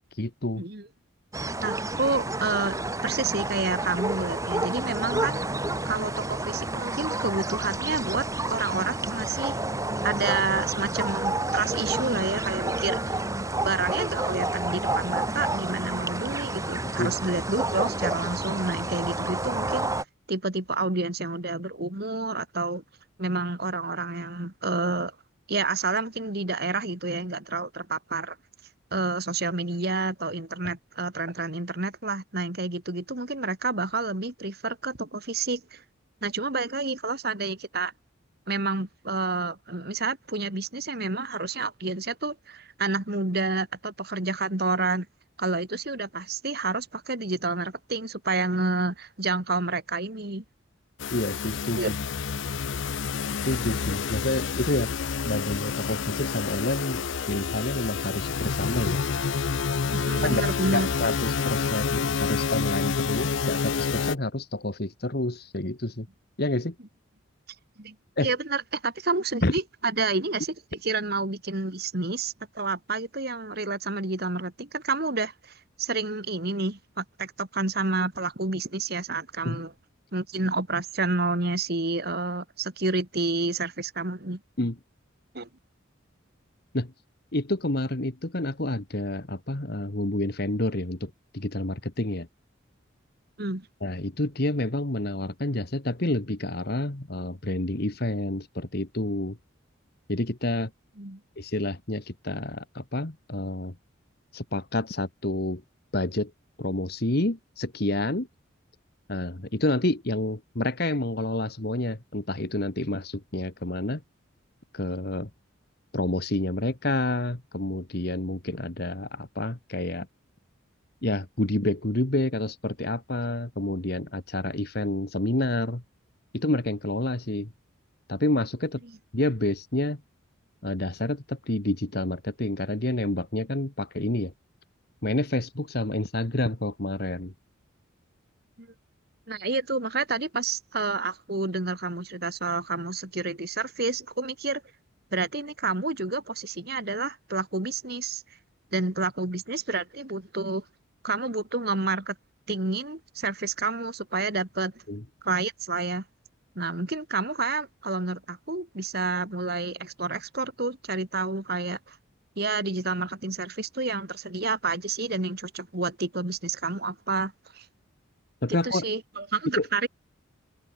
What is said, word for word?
gitu. Mhm. Aku, eee, persis sih kayak kamu ngeliatnya. Jadi memang kan kalau toko fisik mungkin kebutuhannya buat orang-orang yang masih ada semacam trust issue lah ya, kayak mikir barangnya nggak kelihatan di depan mata, gimana mau beli gitu. Harus dilihat dulu dong secara langsung. Nah, kayak gitu-gitu mungkin tipe-tipe audiens yang udah berumur atau memang orang-orang yang, eee, ya asalnya mungkin di daerah gitu ya, nggak terlalu terpapar eh, sosial media atau internet, eh, tren-tren internet lah. Nah, yang kayak gitu-gitu mungkin mereka bakal lebih prefer ke toko fisik. Nah, cuma balik lagi kalau seandainya kita memang eh, misalnya punya bisnis yang memang harusnya audiensnya tuh anak muda atau pekerja kantoran. Kalau itu sih udah pasti harus pakai digital marketing supaya ngejangkau mereka ini. Iya sih, setuju. Setuju sih. Maksudnya itu ya, bagian toko fisik sama online pilihannya memang harus bersama ya. Kan nggak nggak seratus persen harus online terus, nggak seratus persen harus toko fisik terus, kayak gitu sih. Iya nggak sih? Iya eh. benar. Eh tapi kamu sendiri ada ini nggak sih pikiran mau bikin bisnis atau apa gitu yang relate sama digital marketing? Kan kamu udah sering ini nih tektokan sama pelaku bisnis ya saat kamu mungkin operasionalnya si uh, security service kamu ini. Hmm. Nah, itu kemarin itu kan aku ada apa uh, ngubungin vendor ya untuk digital marketing ya. Hmm. Nah, itu dia memang menawarkan jasa tapi lebih ke arah uh, branding event seperti itu. Jadi kita istilahnya kita apa uh, sepakat satu budget promosi sekian. Nah, itu nanti yang mereka yang mengelola semuanya, entah itu nanti masuknya kemana, ke promosinya mereka, kemudian mungkin ada apa kayak ya goodie bag goodie bag atau seperti apa, kemudian acara event seminar itu mereka yang kelola sih. Tapi masuknya tetap dia base-nya uh, dasarnya tetap di digital marketing karena dia nembaknya kan pakai ini ya, mainnya Facebook sama Instagram kalau kemarin. Nah iya tuh makanya tadi pas uh, aku dengar kamu cerita soal kamu security service, aku mikir berarti ini kamu juga posisinya adalah pelaku bisnis. Dan pelaku bisnis berarti butuh, kamu butuh nge-marketingin service kamu supaya dapat clients lah ya. Nah mungkin kamu kayak, kalau menurut aku bisa mulai explore-explore tuh, cari tahu kayak, ya digital marketing service tuh yang tersedia apa aja sih, dan yang cocok buat tipe bisnis kamu apa. Tapi gitu aku, sih, kalau kamu tertarik.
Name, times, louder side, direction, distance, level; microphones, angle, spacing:
voice 1, 0.1-0.6 17.0-17.1 51.1-52.0 53.4-54.9 55.3-59.0 60.2-66.1 66.4-66.8 68.2-68.3 69.4-69.5 79.4-79.6 84.6-84.8 86.7-86.9 87.3-92.3 93.8-99.4 100.1-100.7 101.4-103.7 104.3-105.6 105.9-106.3 106.6-108.3 109.1-114.0 114.7-115.3 115.9-120.1 121.0-125.8 126.3-127.5 128.1-128.8 129.1-130.0 130.6-134.3 135.0-137.3 154.9-155.0 168.4-168.8 169.6-169.7, left 1 dB, 50° left, 1.9 m, -28 dB
sound 1, 1.3-20.0, right 2 dB, 15° right, 5.1 m, -30 dB
voice 2, 1.6-2.7 3.0-5.4 5.8-9.6 10.0-13.2 13.6-19.9 20.3-22.8 23.2-25.1 25.5-28.4 28.9-35.8 36.2-37.9 38.5-45.1 45.4-50.4 51.8-51.9 59.9-60.9 67.8-67.9 68.2-69.6 70.0-70.5 70.8-79.7 80.1-84.4 85.3-85.5 93.4-93.7 101.0-101.2 138.6-138.7 139.3-144.6 145.1-148.2 148.7-150.6 151.0-152.1 152.5-154.7 155.2-156.0 156.6-162.0 162.4-167.7 168.5-169.9, right 3 dB, 50° right, 2.5 m, -29 dB
sound 2, 51.0-64.2, left 5 dB, 65° left, 0.5 m, -28 dB
head